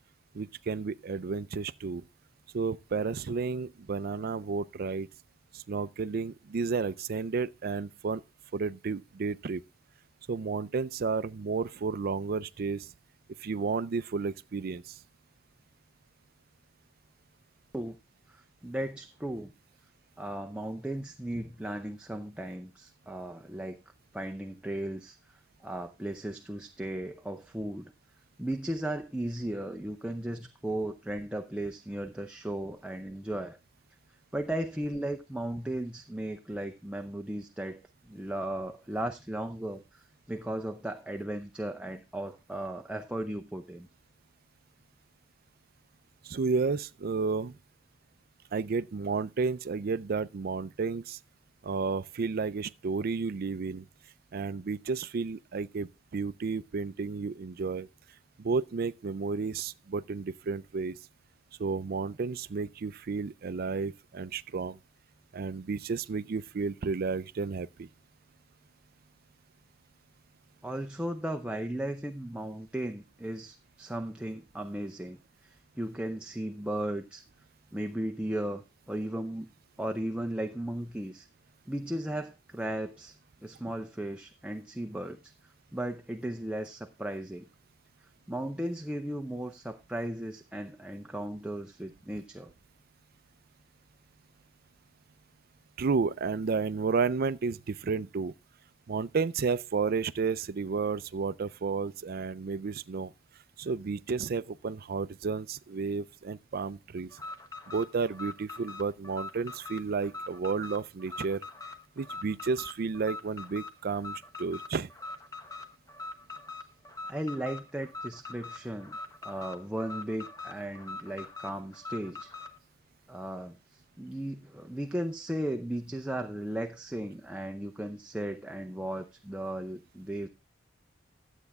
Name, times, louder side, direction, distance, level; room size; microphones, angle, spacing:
voice 1, 0.3-2.0 2.5-5.1 5.5-8.2 8.5-9.6 10.3-12.9 13.4-15.0 46.2-47.6 48.5-51.2 51.6-53.9 54.3-57.9 58.4-61.0 61.6-64.8 65.3-67.9 95.8-98.3 98.9-103.1 103.6-107.1 107.7-111.4 112.0-114.9, right 4 dB, 50° right, 0.4 m, -32 dB
voice 2, 18.3-19.5 20.2-23.8 24.1-25.2 25.6-27.9 28.4-33.6 34.3-43.9 70.6-77.2 77.7-79.5 79.8-81.3 81.7-83.2 83.4-85.3 85.7-87.5 88.3-92.5 117.0-122.3 123.1-130.3, right 1 dB, 5° right, 0.6 m, -36 dB
Alarm, 107.1-122.6, left 3 dB, 20° left, 1.0 m, -43 dB
12.0 x 8.2 x 3.5 m
head